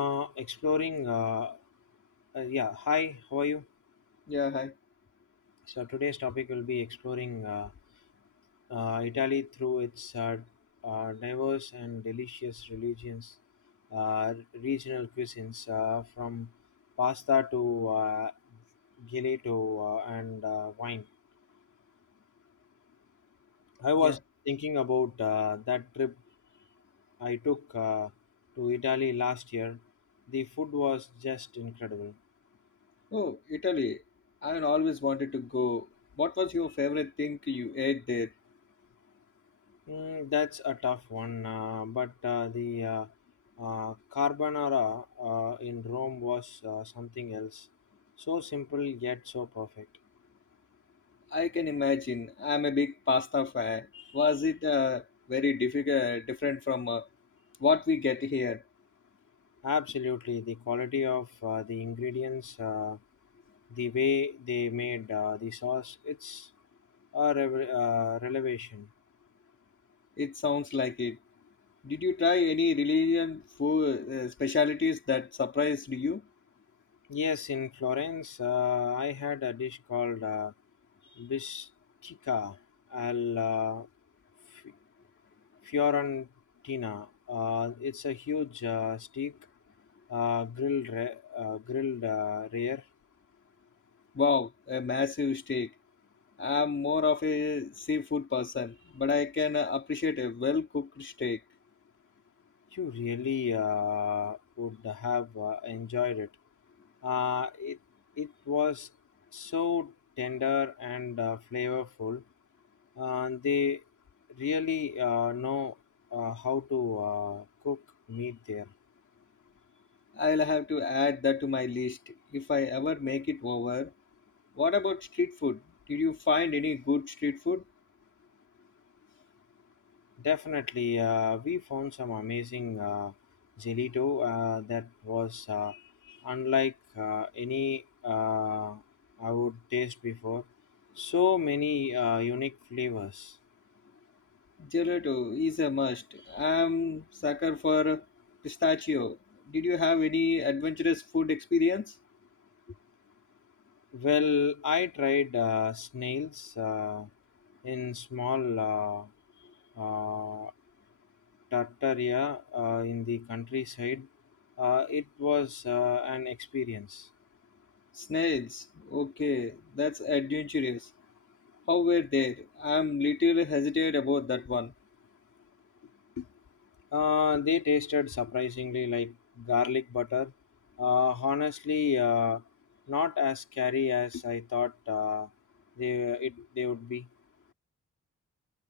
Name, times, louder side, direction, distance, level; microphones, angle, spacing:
voice 1, 0.0-1.6 2.3-3.6 5.7-7.7 8.7-10.4 10.8-13.3 13.9-16.5 17.0-18.3 19.0-21.1 23.8-24.2 24.4-26.1 27.2-28.1 28.6-29.8 30.3-32.2 39.9-43.1 43.6-47.7 48.3-49.9 59.6-63.0 63.7-66.5 67.1-68.9 77.1-80.5 81.2-81.7 82.0-82.6 82.9-83.9 85.6-86.3 86.6-89.4 90.1-92.8 102.7-106.3 107.0-107.8 108.2-108.9 109.3-112.2 113.0-113.8 114.4-115.8 116.1-117.8 118.1-118.7 130.2-133.1 133.6-135.8 136.2-138.8 139.2-140.5 141.0-143.4 153.9-157.1 157.6-159.1 159.8-160.5 161.5-164.1 164.6-167.1 176.2-176.3 176.9-180.3 180.8-182.4 182.9-185.3 185.8-187.1, left 7 dB, 90° left, 2.8 m, -30 dB
voice 2, 4.3-4.7 24.0-24.1 33.1-34.0 34.4-35.9 36.2-38.3 51.3-57.1 57.6-58.6 70.2-71.2 71.8-76.2 94.2-95.7 96.4-101.4 120.2-123.9 124.6-125.6 125.9-127.6 144.6-148.0 148.4-149.2 149.5-151.9 168.0-170.9 171.7-174.7, left 5 dB, 40° left, 3.6 m, -28 dB
wide cardioid pair, 165°, 30 cm